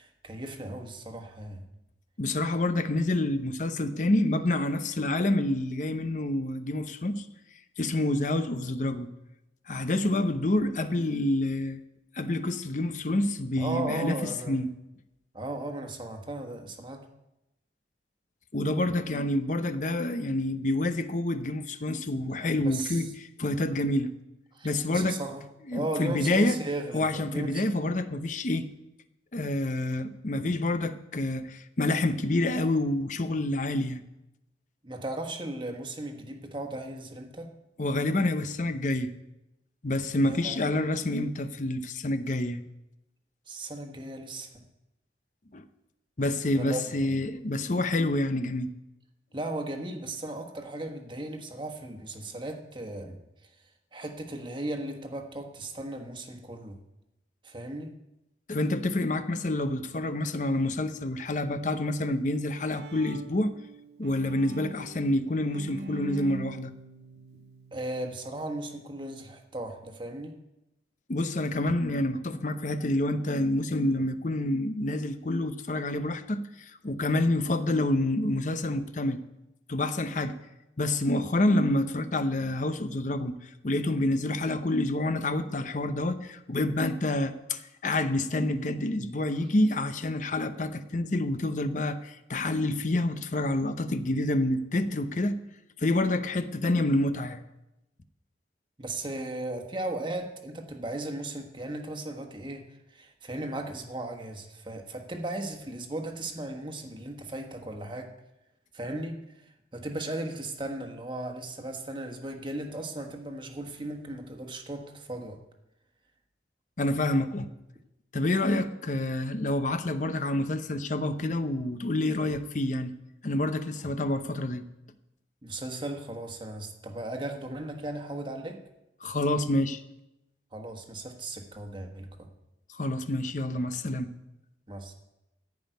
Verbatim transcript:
كان يفرق قوي الصراحة يعني. بصراحة برضك نزل مسلسل تاني مبني على نفس العالم اللي جاي منه جيم اوف ثرونز، اسمه ذا هاوس اوف ذا دراجون. أحداثه بقى بتدور قبل قبل قصة جيم اوف ثرونز اه بآلاف اه انا السنين. اه اه ما انا سمعتها، ده سمعته. وده برضك يعني برضك ده يعني بيوازي قوة جيم اوف ثرونز، وحلو وفيه بس فايتات جميلة. بس بس برضك بصراحة اه في جيم اوف ثرونز البداية، هو يغلب عشان في جيم البداية اوف. فبرضك مفيش ايه، آه مفيش برضك آه ملاحم كبيرة قوي وشغل عالي يعني. ما تعرفش الموسم الجديد بتاعه ده هينزل امتى؟ هو غالبا هيبقى السنة الجاية، بس مفيش إعلان اه رسمي امتى في ال- في السنة الجاية. السنة الجاية لسه. بس انا بس برضه. بس هو حلو يعني جميل. لا هو جميل، بس انا اكتر حاجة بتضايقني بصراحة في المسلسلات آه، حتة اللي هي اللي انت بقى بتقعد تستنى الموسم كله، فاهمني؟ طب انت بتفرق معاك مثلا لو بتتفرج مثلا على مسلسل والحلقة بقى بتاعته مثلا بينزل حلقة كل أسبوع، ولا بالنسبة لك أحسن إن يكون الموسم كله نزل مرة واحدة؟ آه بصراحة الموسم كله ينزل حتة واحدة، فاهمني؟ بص أنا كمان يعني متفق معاك في الحتة دي، لو أنت الموسم لما يكون نازل كله وتتفرج عليه براحتك. وكمان يفضل لو المسلسل مكتمل تبقى أحسن حاجة. بس مؤخرا لما اتفرجت على هاوس اوف ذا دراجون ولقيتهم بينزلوا حلقة كل أسبوع، وأنا اتعودت على الحوار دوت. وبقيت بقى أنت قاعد مستني بجد الأسبوع يجي عشان الحلقة بتاعتك تنزل، وتفضل بقى تحلل فيها وتتفرج على اللقطات الجديدة من التتر وكده. فدي برضك حتة تانية من المتعة يعني. بس آه، في اوقات انت بتبقى عايز الموسم، يعني انت مثلا دلوقتي ايه، فاهمني، معاك اسبوع اجازه، ف- فبتبقى عايز في الاسبوع ده تسمع الموسم اللي انت فايتك ولا حاجه، فاهمني؟ ما تبقاش قادر تستنى، اللي هو لسه بقى استنى الاسبوع الجاي اللي انت اصلا هتبقى مشغول فيه، ممكن ما تقدرش تقعد تتفرج. أنا فاهمك أه. طب إيه رأيك آه، لو أبعت لك برضك على مسلسل شبهه كده وتقول لي إيه رأيك فيه يعني؟ أنا برضك لسه بتابعه الفترة دي. مسلسل خلاص انا س- طب اجي اخده منك يعني، احود عليك. خلاص ماشي. خلاص مسافه السكه وجاي لك أهو. خلاص ماشي، يلا مع السلامة. مع السلامة.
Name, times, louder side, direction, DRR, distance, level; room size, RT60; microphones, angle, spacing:
voice 1, 0.0-1.6 13.6-14.6 15.3-17.0 22.6-23.0 24.5-25.4 25.7-27.6 34.8-37.5 40.2-40.6 43.5-44.6 46.5-47.2 49.3-53.2 53.9-56.8 57.4-58.0 67.7-70.4 98.8-108.1 108.7-115.4 125.4-128.6 130.5-132.3 134.7-134.9, right 1 dB, 25° right, 4 dB, 1.3 m, -36 dB
voice 2, 2.2-7.3 7.8-9.1 9.7-11.8 12.1-14.2 14.5-14.7 18.5-24.1 24.6-25.2 25.7-26.6 26.9-28.7 29.3-34.0 37.8-39.1 39.8-42.6 45.5-45.7 46.2-48.7 58.5-63.5 64.0-66.7 71.1-79.2 79.7-80.4 80.8-95.4 95.8-97.4 116.8-117.5 118.1-122.9 123.2-124.6 129.0-129.8 132.7-134.1, left 1 dB, 45° left, 10 dB, 0.8 m, -28 dB
Bowed string instrument, 62.2-68.3, right 1 dB, 60° right, 0.6 m, -43 dB
14.5 x 5.4 x 9.1 m, 0.91 s
head